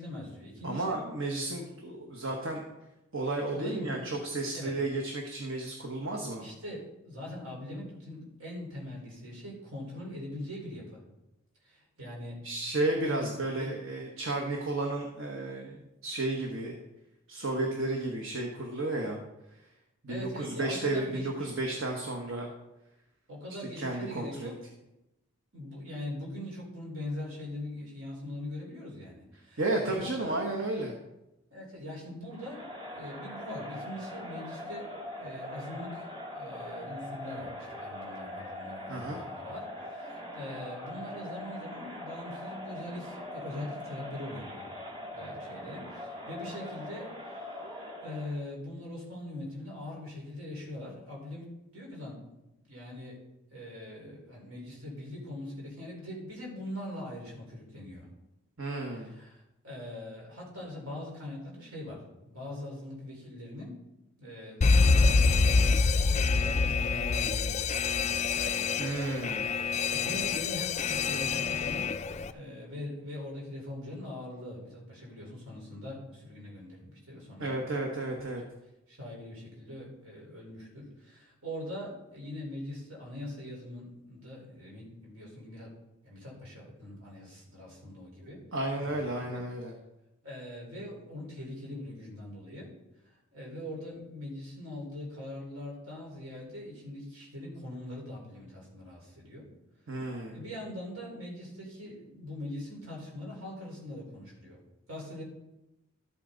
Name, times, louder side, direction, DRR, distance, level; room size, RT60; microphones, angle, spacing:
voice 1, 0.0-1.0 3.5-4.0 4.5-4.7 6.4-11.0 11.6-12.5 13.0-13.8 20.1-21.5 23.3-24.6 25.5-30.5 31.5-36.1 36.3-44.7 45.1-47.1 48.0-52.2 52.6-53.2 53.5-58.1 59.1-63.8 64.2-65.2 65.7-67.5 67.9-68.8 69.8-71.9 72.3-77.6 78.9-85.7 86.0-88.4 88.8-89.2 90.2-92.7 93.3-99.5 100.3-104.6 104.9-105.2, left 1 dB, 75° right, -3 dB, 4.5 m, -42 dB
voice 2, 0.6-2.6 3.1-6.4 12.4-16.8 17.3-19.2 20.0-22.5 23.8-24.5 29.6-30.9 38.9-39.2 58.6-59.2 68.8-69.5 77.4-78.4 88.5-89.7 99.9-100.4, right 2 dB, 60° right, 1 dB, 1.2 m, -33 dB
Crowd, 32.3-48.5, left 1 dB, 25° right, 1.7 m, -42 dB
Alarm, 64.6-72.3, left 4 dB, 30° left, 0.3 m, -26 dB
13.0 x 8.5 x 4.0 m, 0.95 s
head